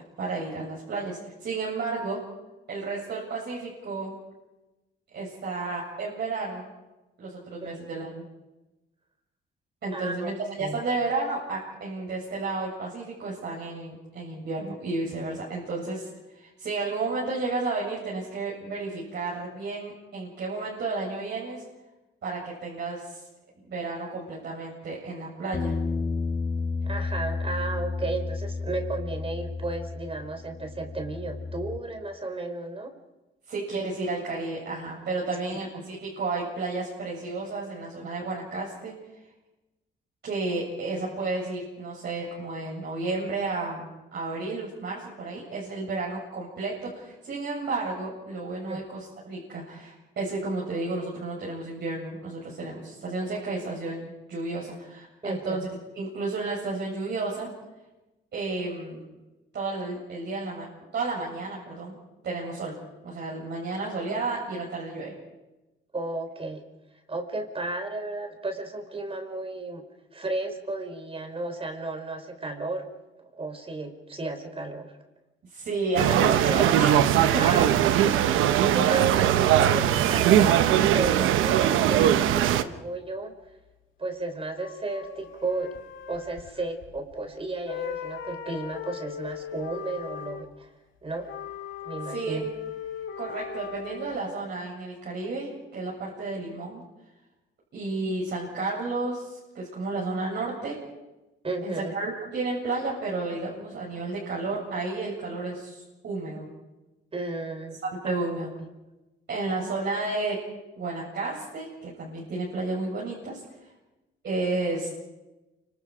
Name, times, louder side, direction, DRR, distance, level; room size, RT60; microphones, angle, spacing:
voice 1, 0.2-2.2 2.7-4.1 5.1-6.7 7.2-8.3 9.8-16.1 16.3-21.6 22.2-23.2 23.6-25.7 33.5-38.9 40.2-55.7 55.9-57.5 58.3-59.0 59.5-60.7 60.9-62.0 62.2-62.7 63.0-65.1 75.5-77.6 92.1-92.4 93.2-96.8 97.7-100.8 101.6-106.5 107.9-108.5 109.3-110.4 110.8-113.4 114.2-114.9, right 3 dB, 60° right, -5 dB, 7.7 m, -32 dB
voice 2, 9.9-10.3 10.6-10.8 26.8-32.9 35.5-35.6 48.7-48.8 55.2-55.6 65.9-66.6 67.1-69.8 70.1-72.9 73.3-74.9 77.3-77.7 77.9-83.3 84.0-85.7 86.1-90.7 91.0-91.3 91.8-92.5 101.4-101.9 107.1-107.8 108.0-108.1, right 2 dB, 30° right, 6 dB, 4.6 m, -33 dB
sound 1, 25.5-31.8, left 3 dB, 35° left, 1.9 m, -32 dB
sound 2, 76.0-82.6, right 11 dB, 90° right, 1.0 m, -20 dB
sound 3, 81.0-81.1 84.5-87.3 87.6-90.5 91.2-94.2, left 8 dB, 75° left, 2.5 m, -38 dB
29.0 x 26.5 x 5.1 m, 1.1 s
cardioid pair, 90°, 20 cm